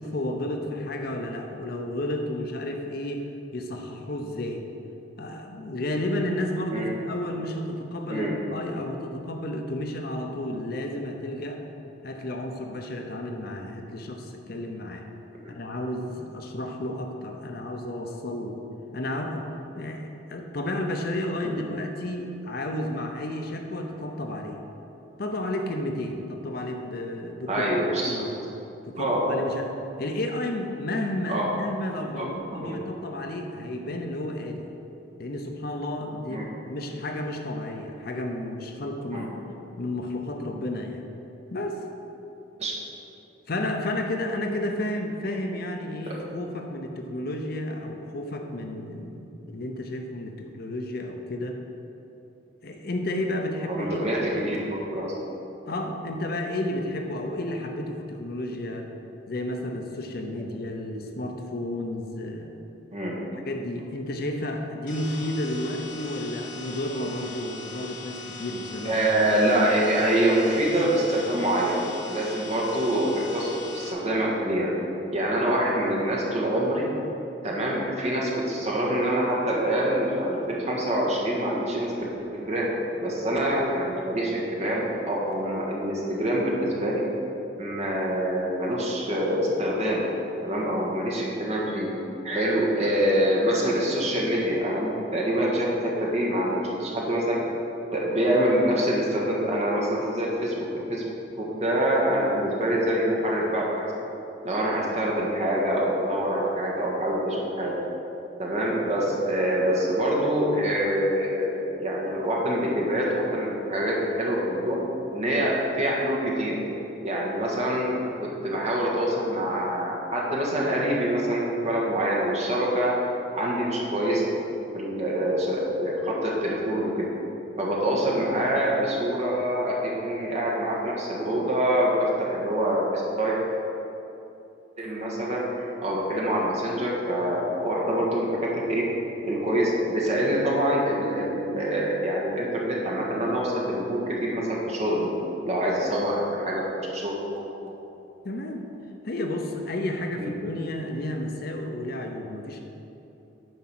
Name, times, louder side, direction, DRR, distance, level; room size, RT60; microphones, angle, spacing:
voice 1, 0.0-3.2 3.5-4.6 5.2-11.6 12.0-15.1 15.5-18.6 18.9-19.5 19.8-24.6 25.2-27.7 28.0-28.3 28.8-29.7 30.0-34.7 35.2-39.3 39.8-41.0 41.5-41.8 43.5-51.6 52.6-54.0 54.4-54.5 55.7-58.9 59.3-62.5 63.5-69.1 148.2-148.7 149.0-152.6, left 1 dB, 50° left, 3 dB, 0.7 m, -32 dB
voice 2, 27.5-28.2 29.0-29.2 31.3-31.5 32.2-32.3 32.6-32.8 36.3-36.4 39.1-39.2 42.6-42.7 46.1-46.2 53.7-55.1 60.3-60.4 62.9-63.2 68.8-71.8 72.1-74.7 75.1-76.9 77.4-81.9 82.3-82.7 83.0-87.0 87.6-90.0 90.4-91.9 92.2-97.4 97.9-101.0 101.4-103.9 104.4-107.7 108.4-114.8 115.1-116.6 117.0-123.0 123.3-124.3 124.7-127.1 127.6-133.4 134.8-138.8 139.2-145.1 145.5-146.6 146.9-147.5 150.2-150.3, right 1 dB, 35° right, -3 dB, 1.5 m, -25 dB
sound 1, 64.9-73.9, left 4 dB, 75° left, 1.3 m, -41 dB
9.5 x 4.8 x 6.0 m, 2.9 s
head